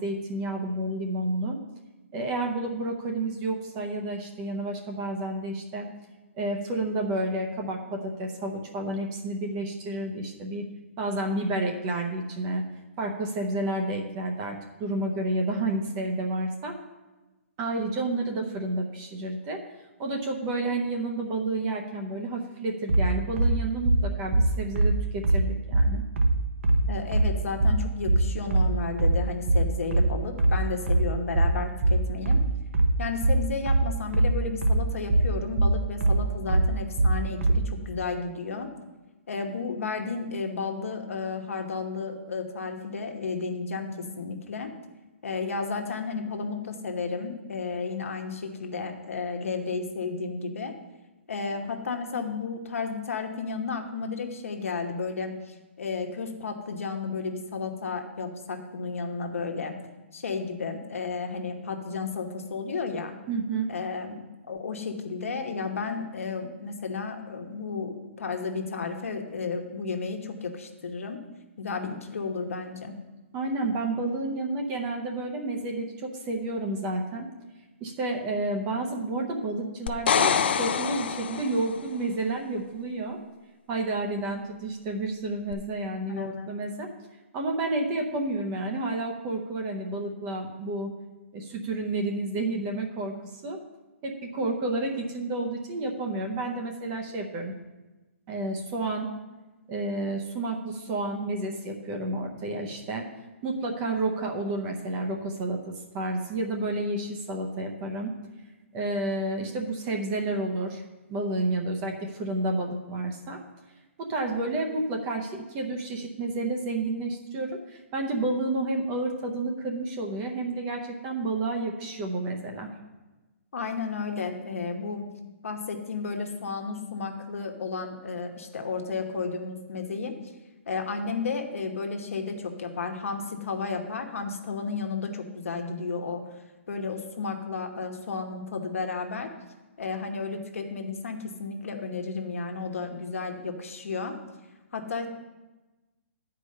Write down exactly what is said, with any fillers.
zeytinyağlı, bol limonlu. E eğer bula brokolimiz yoksa ya da, işte, yanına başka bazen de, işte, eee, fırında, böyle, kabak, patates, havuç falan hepsini birleştirirdi. İşte, bir bazen biber eklerdi içine. Farklı sebzeler de eklerdi artık duruma göre ya da hangisi evde varsa. Ayrıca onları da fırında pişirirdi. O da çok, böyle, hani, yanında balığı yerken, böyle, hafifletirdi. Yani balığın yanında mutlaka biz sebze de tüketirdik yani. Eee, evet, zaten çok yakışıyor normalde de, hani, sebzeyle balık. Ben de seviyorum beraber tüketmeyi. Yani sebzeyi yapmasam bile böyle bir salata yapıyorum. Balık ve salata zaten efsane ikili, çok güzel gidiyor. Eee, bu verdiğin, eee, ballı, eee, hardallı, ııı, tarifi de, eee, deneyeceğim kesinlikle. Eee, ya, zaten, hani, palamut da severim. Eee, yine aynı şekilde, eee, levreyi sevdiğim gibi. Eee, hatta mesela bu tarz bir tarifin yanına aklıma direkt şey geldi, böyle, eee, köz patlıcanlı, böyle, bir salata yapsak bunun yanına, böyle, şey gibi, eee, hani, patlıcan salatası oluyor ya, Hı hı. eee, o o şekilde. Ya, ben, eee, mesela, eee, bu tarzda bir tarife, eee, bu yemeği çok yakıştırırım. Güzel bir ikili olur bence. Aynen, ben balığın yanına genelde böyle mezeleri çok seviyorum zaten. İşte, eee, bazı bu arada balıkçılarda profesyonel bir şekilde yoğurtlu mezeler yapılıyor. Haydari'den tut, işte, bir sürü meze, yani, yoğurtlu meze ama ben evde yapamıyorum, yani. Hâlâ o korku var, hani, balıkla bu, eee, süt ürünlerini zehirleme korkusu. Hep bir korku olarak içimde olduğu için yapamıyorum. Ben de mesela şey yapıyorum, Eee, soğan, eee, sumaklı soğan mezesi yapıyorum ortaya, işte. Mutlaka roka olur mesela, roka salatası tarzı ya da böyle yeşil salata yaparım. Eee, işte, bu sebzeler olur, balığın ya da özellikle fırında balık varsa. Bu tarz böyle mutlaka, işte, iki ya da üç çeşit mezeyle zenginleştiriyorum. Bence balığın o hem ağır tadını kırmış oluyor hem de gerçekten balığa yakışıyor bu mezeler. Aynen öyle. Eee, bu bahsettiğim böyle soğanlı, sumaklı olan, eee, işte, ortaya koyduğumuz mezeyi, eee, annem de, eee, böyle şeyde çok yapar, hamsi tava yapar. Hamsi tavanın yanında çok güzel gidiyor o. Böyle o sumakla, eee, soğanın tadı beraber. Eee, hani, öyle tüketmediysen kesinlikle öneririm yani. O da güzel yakışıyor. Hatta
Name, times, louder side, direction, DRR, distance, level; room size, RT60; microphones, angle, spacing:
voice 1, 0.0-1.6 2.1-5.9 6.4-10.7 11.0-12.6 13.0-16.7 17.6-19.6 20.0-26.0 63.3-63.7 73.3-77.3 77.8-83.2 83.7-86.9 87.3-90.9 91.3-93.2 93.4-93.6 94.0-97.5 98.3-99.1 99.7-103.0 103.4-105.6 105.9-108.1 108.7-110.8 111.1-113.4 114.1-122.7, right 2 dB, 15° right, 2 dB, 0.7 m, -30 dB
sound 1, 22.9-37.7, right 2 dB, 70° right, 0.9 m, -22 dB
voice 2, 26.9-32.4 33.0-38.7 39.3-44.7 45.2-50.7 51.3-59.7 60.1-63.1 63.7-71.2 71.6-72.9 86.2-86.5 123.5-125.1 125.4-130.2 130.7-136.2 136.7-139.3 139.8-144.2 144.7-145.1, left 4 dB, 90° left, 4 dB, 1.1 m, -33 dB
sound 2, 79.9-81.8 85.5-85.6, left 7 dB, 50° left, 0.4 m, -25 dB
9.4 x 4.8 x 6.5 m, 1.1 s
hypercardioid pair, 175°, 7 cm